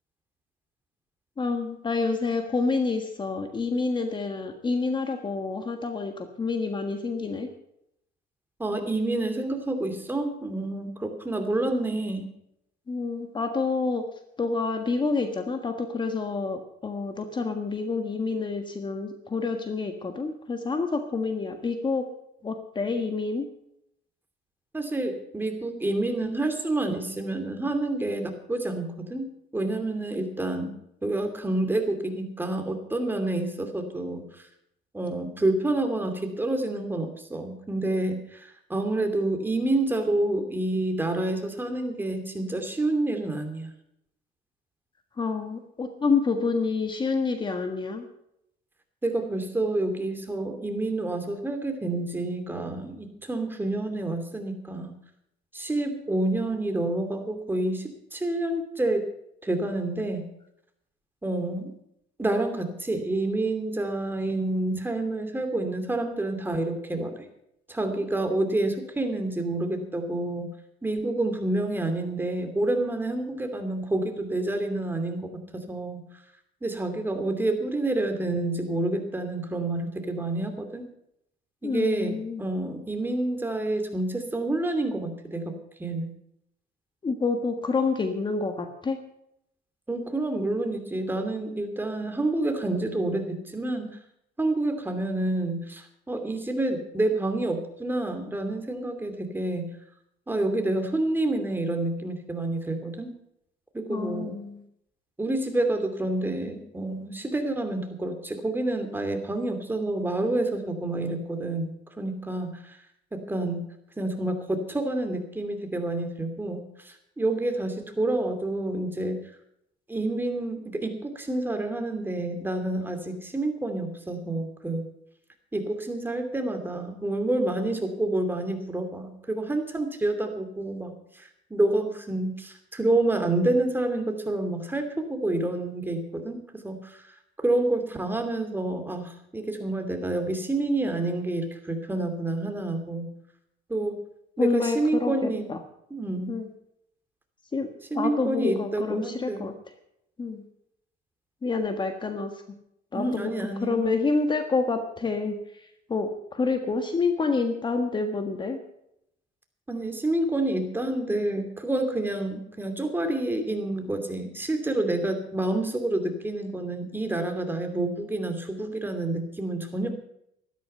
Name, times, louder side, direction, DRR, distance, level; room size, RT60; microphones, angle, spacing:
voice 1, 1.4-7.5 12.9-14.0 14.4-22.0 22.4-23.5 45.2-48.0 81.6-82.5 87.0-89.0 103.9-104.6 144.4-145.6 146.3-146.5 147.5-147.7 147.9-149.5 150.2-150.4 151.4-152.3 152.9-153.3 153.6-158.6, left 4 dB, 30° left, 6 dB, 1.5 m, -28 dB
voice 2, 8.6-12.3 24.7-29.3 29.5-30.7 31.0-34.2 34.9-43.7 49.0-54.9 55.5-59.0 59.4-60.2 61.2-61.7 62.2-67.2 67.7-70.5 70.8-76.0 76.6-80.9 81.6-85.5 85.8-86.1 89.9-94.0 94.4-99.7 100.3-103.1 103.7-104.3 105.2-111.7 112.0-112.8 113.1-113.6 114.0-119.2 119.9-124.9 125.5-137.1 137.4-143.1 143.7-144.0 144.4-145.5 145.9-146.3 147.9-149.5 152.9-153.9 159.7-169.9, right 2 dB, 10° right, 5 dB, 2.7 m, -28 dB
13.5 x 12.5 x 5.6 m, 0.76 s
cardioid pair, 110°, 17 cm